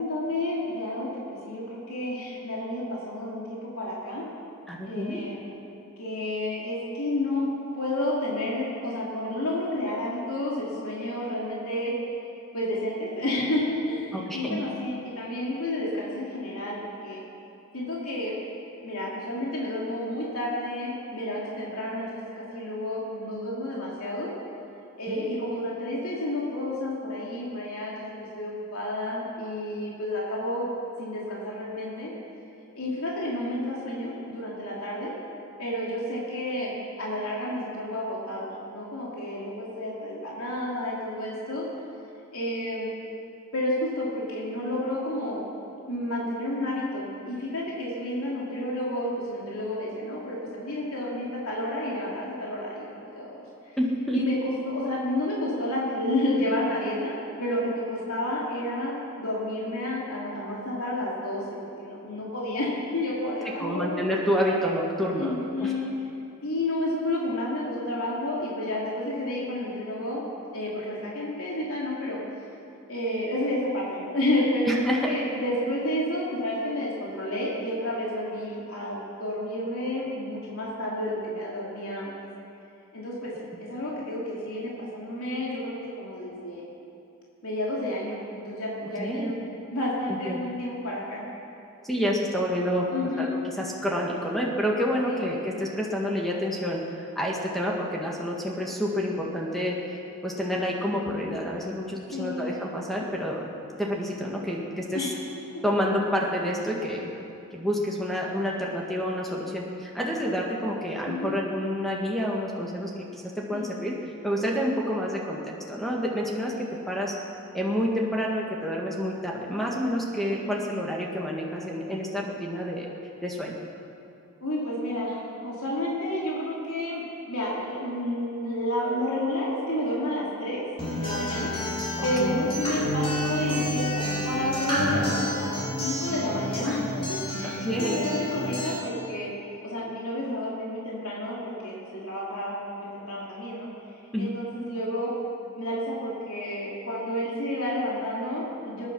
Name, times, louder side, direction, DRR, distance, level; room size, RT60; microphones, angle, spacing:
voice 1, 0.0-4.3 4.8-5.4 6.0-7.4 7.7-11.9 12.5-17.2 17.7-18.3 18.8-24.3 25.0-30.7 31.0-32.1 32.7-35.1 35.6-41.6 42.3-42.9 43.5-45.4 45.9-53.4 54.1-54.3 54.7-61.4 61.8-64.0 65.2-66.0 66.4-70.2 70.5-72.2 72.9-82.1 82.9-83.3 83.6-86.6 87.4-89.4 89.7-91.2 92.9-93.4 95.0-95.3 102.1-102.6 104.9-105.1 105.5-105.6 111.1-111.4 113.5-113.7 120.4-120.7 124.4-130.6 131.0-131.5 132.0-139.3 139.6-143.7 144.2-145.1 145.5-148.9, left 1 dB, 80° left, -5 dB, 2.8 m, -30 dB
voice 2, 4.7-5.2 14.1-14.6 25.1-25.2 53.8-54.2 63.6-65.7 74.7-75.2 89.0-89.3 90.2-90.4 91.8-92.9 93.2-100.0 100.2-103.4 103.8-105.1 105.6-107.1 107.5-113.9 114.2-115.4 115.7-117.1 117.5-122.9 123.2-123.6 132.2-132.4 136.6-137.1 137.6-138.0 144.1-144.3, equal, ahead, -3 dB, 1.6 m, -28 dB
Acoustic guitar, 130.8-138.8, left 1 dB, 25° left, 4.6 m, -30 dB
21.0 x 10.5 x 6.2 m, 2.7 s
head